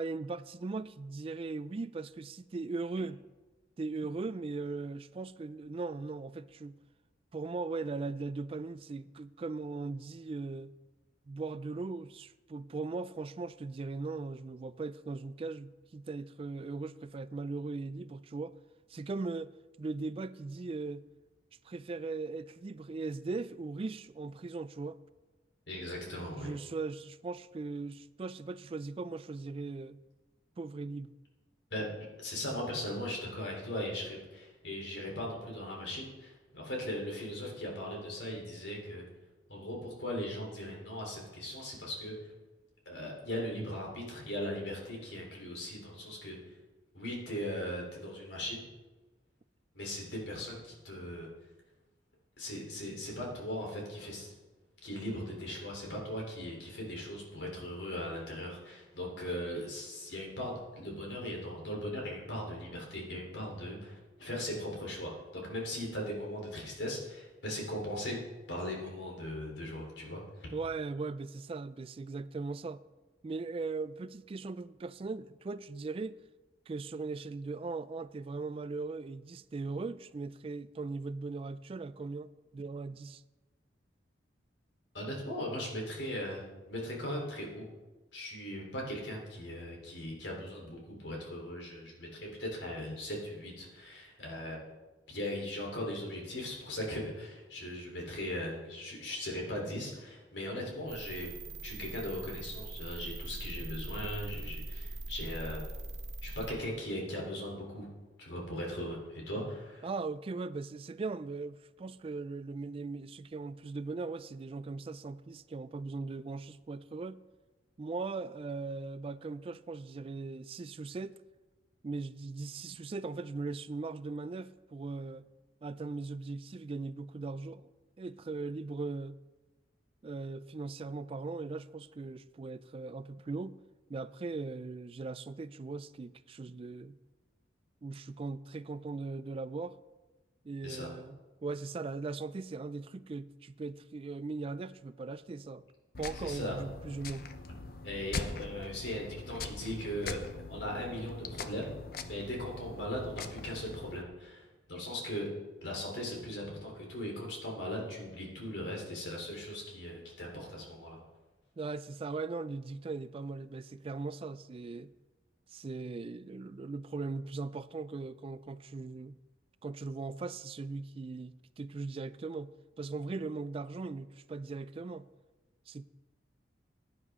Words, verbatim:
Il y a une partie de moi qui dirait oui, parce que si t'es heureux, t'es heureux, mais euh, je pense que non, non, en fait, tu, pour moi, ouais, la, la, la dopamine, c'est que- comme on dit euh, boire de l'eau. Je- Pour, pour moi, franchement, je te dirais non, je me vois pas être dans une cage, quitte à être euh, heureux, je préfère être malheureux et libre, tu vois. C'est comme le, le débat qui dit euh, je préfère être libre et S D F ou riche en prison, tu vois. Exactement, Je, oui. sois- je pense que toi, je sais pas, tu choisis quoi, moi, je choisirais euh, pauvre et libre. Ben, c'est ça, moi personnellement, je suis d'accord avec toi et je et j'irai pas non plus dans la machine. Mais en fait, le, le philosophe qui a parlé de ça, il disait que, en gros, pourquoi les gens diraient non à cette question, c'est parce que euh, il y a le libre arbitre, il y a la liberté qui est inclus aussi, dans le sens que oui, t'es euh, t'es dans une machine, mais c'est des personnes qui te, c'est c'est c'est pas toi en fait qui fait qui est libre de tes choix, c'est pas toi qui qui fait des choses pour être heureux à l'intérieur. Donc euh, il y a une part de bonheur et dans, dans le bonheur il y a une part de liberté, il y a une part de faire ses propres choix. Donc même si tu as des moments de tristesse, ben c'est compensé par les moments de de joie, tu vois. Ouais, ouais, ben c'est ça, ben c'est exactement ça. Mais euh, petite question un peu plus personnelle, toi, tu dirais que sur une échelle de un, un, t'es vraiment malheureux et dix, t'es heureux, tu te mettrais ton niveau de bonheur actuel à combien? De un à dix? Honnêtement, moi je mettrais euh, je mettrais quand même très haut. Je suis pas quelqu'un qui, euh, qui qui a besoin de beaucoup pour être heureux. Je, je mettrais peut-être un sept ou huit. Euh, puis il y a- j'ai encore des objectifs, c'est pour ça que je, je mettrais, euh, je, je serais pas dix. Mais honnêtement, j'ai, je suis quelqu'un de reconnaissance. Tu vois, j'ai tout ce que j'ai besoin. J'ai, j'ai, j'ai, euh, je suis pas quelqu'un qui, qui a besoin de beaucoup, tu vois, pour être heureux. Et toi? Ah, ok, ouais, bah c'est c'est bien. Bah, je pense que le, le- les- ceux qui ont le plus de bonheur, ouais, c'est des gens comme ça, simplistes, qui n'ont pas besoin de grand-chose pour être heureux. Moi, euh, bah, comme toi, je pense que je dirais six ou sept. Mais je dis dis six ou sept. En fait, je me laisse une marge de manœuvre pour euh, atteindre mes objectifs, gagner beaucoup d'argent, être euh, libre euh, financièrement parlant. Et là, je pense que je pourrais être euh, un peu plus haut. Mais après, euh, j'ai la santé, tu vois, ce qui est quelque chose de où je suis con- très content de, de l'avoir. Et C'est ça. euh, ouais, c'est ça, la, la santé, c'est un des trucs que tu peux être euh, milliardaire, tu peux pas l'acheter, ça. Pas C'est encore, du, ça. plus ou moins. Et euh, c'est un dicton qui dit que on a un million de problèmes, mais dès qu'on tombe malade, on n'a plus qu'un seul problème. Dans le sens que la santé, c'est le plus important que tout, et quand tu tombes malade, tu oublies tout le reste, et c'est la seule chose qui, euh, qui t'importe à ce moment-là. Ouais, c'est ça. Ouais, non, le dicton, il est pas mal. Ben, c'est clairement ça. C'est, c'est le, le problème le plus important que quand, quand tu, quand tu le vois en face, c'est celui qui, qui te touche directement. Parce qu'en vrai, le manque d'argent, il ne touche pas directement. C'est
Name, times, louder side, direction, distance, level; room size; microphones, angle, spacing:
voice 1, 0.0-3.2 3.8-6.8 7.3-10.7 11.3-18.6 18.9-19.5 19.8-21.0 21.6-25.0 26.3-30.0 30.6-31.1 70.5-72.8 73.2-76.2 76.7-83.2 109.8-117.2 117.8-121.2 121.8-125.3 125.6-127.7 128.0-129.2 130.0-133.6 133.9-137.0 137.8-139.8 140.4-145.6 146.0-147.3 161.6-164.9 165.5-169.2 169.6-175.0 175.7-175.8, right 3 dB, 30° right, 0.3 m, -39 dB
voice 2, 25.7-26.5 31.7-31.9 32.2-39.0 39.5-42.3 42.9-46.4 46.9-48.6 49.7-51.3 52.4-54.4 54.8-68.2 68.5-70.5 84.9-87.7 88.1-94.6 95.1-101.3 101.6-105.6 106.2-107.9 108.2-109.9 140.6-140.9 146.2-146.5 147.8-150.2 150.5-151.8 152.1-155.3 155.6-161.0, left 1 dB, 85° left, 3.5 m, -39 dB
sound 1, 100.9-106.5, right 1 dB, 60° right, 1.4 m, -42 dB
sound 2, 145.9-154.0, left 4 dB, 55° left, 0.7 m, -43 dB
16.0 x 9.7 x 3.7 m
head